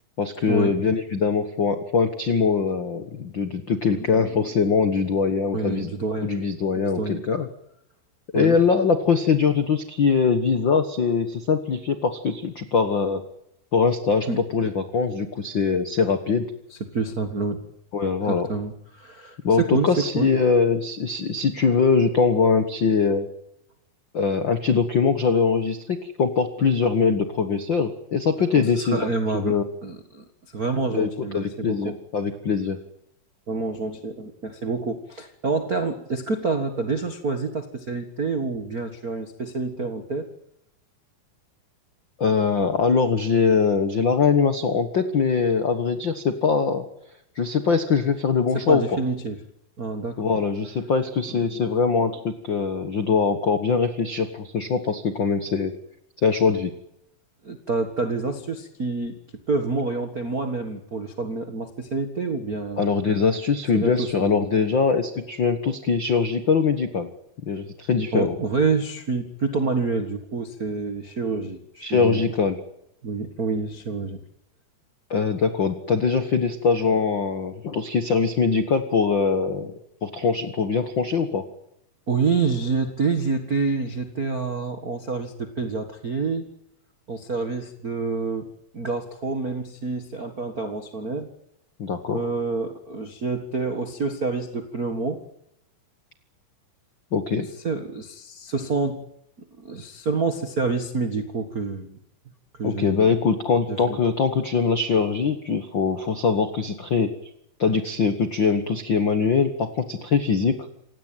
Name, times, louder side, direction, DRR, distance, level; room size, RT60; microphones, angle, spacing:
voice 1, 0.2-5.9 6.2-7.5 8.3-13.2 13.7-14.3 14.5-16.5 17.9-18.5 19.4-23.3 24.1-29.1 29.3-29.6 30.9-32.8 42.2-46.8 47.3-48.8 50.2-55.7 56.2-56.7 62.8-67.1 67.5-68.3 71.8-72.6 75.1-79.7 80.0-81.5 91.8-92.2 97.1-97.5 102.6-107.1 107.6-110.7, left 5 dB, 65° left, 9 dB, 1.1 m, -22 dB
voice 2, 5.5-7.2 8.3-8.6 14.2-14.7 16.7-17.6 18.2-20.3 28.5-29.6 29.8-30.2 30.5-32.0 33.5-40.3 48.5-49.4 49.8-50.3 51.3-51.6 57.4-59.2 59.5-62.9 63.7-64.4 68.1-72.2 73.0-74.2 82.1-86.5 87.1-88.5 88.7-91.3 92.1-95.2 97.4-99.0 99.4-102.0 102.5-103.2 103.7-104.0, right 4 dB, 55° right, 8 dB, 0.9 m, -28 dB
27.5 x 18.0 x 9.1 m, 0.81 s
omnidirectional pair, 4.5 m